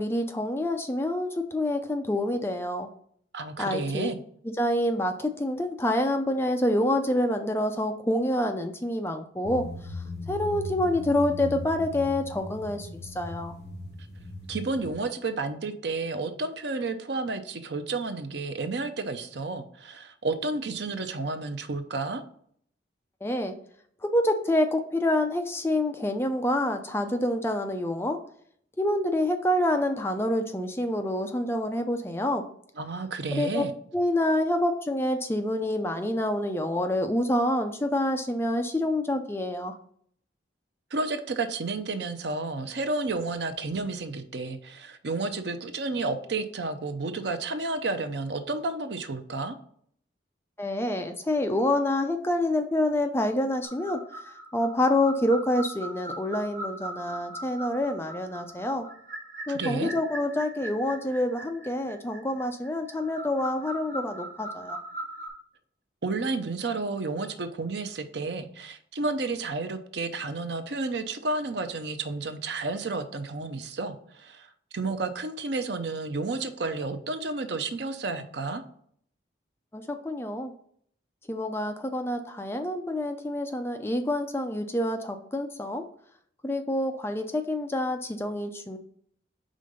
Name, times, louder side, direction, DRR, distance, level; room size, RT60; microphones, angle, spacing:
voice 1, 0.0-2.9 3.6-4.1 4.4-9.7 10.3-13.5 23.2-23.6 24.1-28.2 28.8-32.4 33.3-33.6 33.9-39.7 50.6-58.9 59.5-64.8 79.7-80.5 81.3-85.8 86.4-88.8, left 1 dB, 15° left, 6 dB, 0.4 m, -27 dB
voice 2, 3.3-4.2 14.5-22.2 32.8-33.7 40.9-49.6 59.5-59.9 66.0-74.5 74.7-78.6, right 3 dB, 65° right, 8 dB, 0.6 m, -31 dB
sound 1, 9.4-14.9, left 2 dB, 35° left, 2.3 m, -38 dB
sound 2, 53.6-65.3, right 1 dB, 45° right, 1.7 m, -40 dB
5.1 x 3.7 x 5.4 m, 0.63 s
head